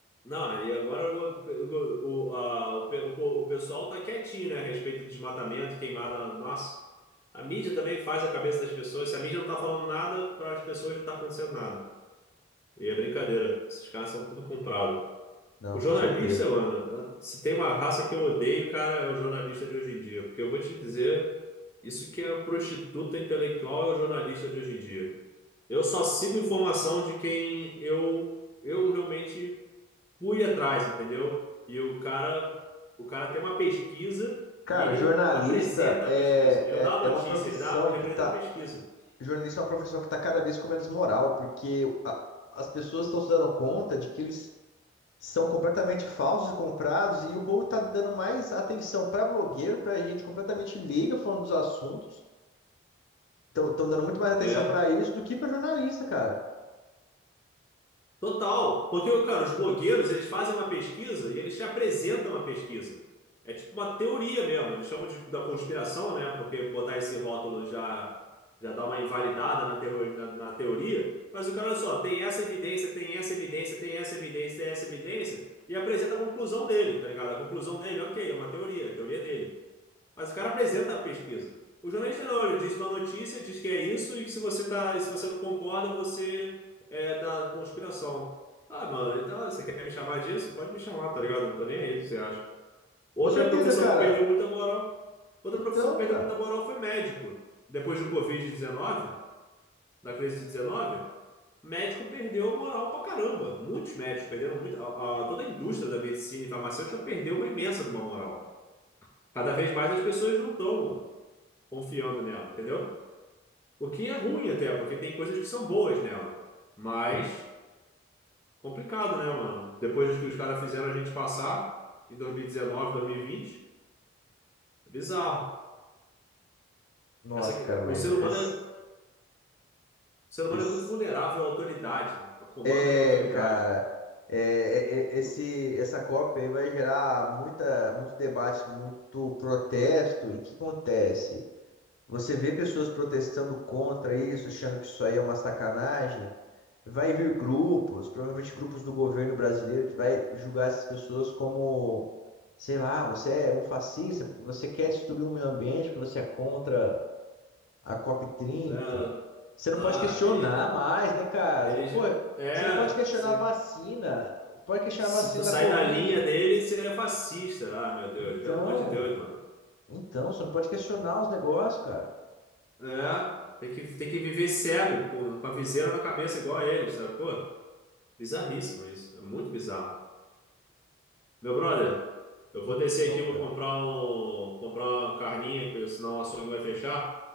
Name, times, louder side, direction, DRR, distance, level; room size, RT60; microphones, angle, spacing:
voice 1, 0.2-6.8 7.3-11.8 12.8-15.0 15.7-21.4 21.8-25.2 25.7-28.3 28.6-29.6 30.2-32.6 33.0-34.4 34.7-38.9 54.4-54.7 58.2-63.0 63.4-68.1 68.6-79.5 80.2-81.5 81.8-86.6 86.9-88.3 88.7-92.4 93.2-94.9 95.4-97.4 97.7-99.1 100.0-101.1 101.6-108.4 109.3-111.0 111.7-112.9 113.8-116.4 116.8-117.4 118.6-121.7 122.1-123.6 124.9-125.5 127.3-128.6 130.3-132.3 132.6-133.6 158.7-159.2 159.7-160.6 161.6-162.1 162.4-163.0 163.2-163.4 165.0-169.4 172.8-173.3 173.6-177.5 178.2-180.0 181.4-182.0 182.5-187.1, equal, 15° left, -1 dB, 0.4 m, -31 dB
voice 2, 34.7-37.4 37.7-38.3 39.2-42.2 42.5-44.5 45.2-52.0 53.5-56.4 93.2-94.2 95.7-96.3 127.2-128.3 130.5-130.6 132.6-133.9 134.3-141.4 142.1-146.3 146.9-152.0 152.6-157.0 157.8-159.1 159.6-162.2 162.6-164.4 164.7-166.1 168.2-169.0 169.9-172.1 182.7-182.8 183.1-183.2, left 2 dB, 80° left, 1 dB, 0.4 m, -28 dB
3.5 x 2.1 x 3.9 m, 1.2 s
head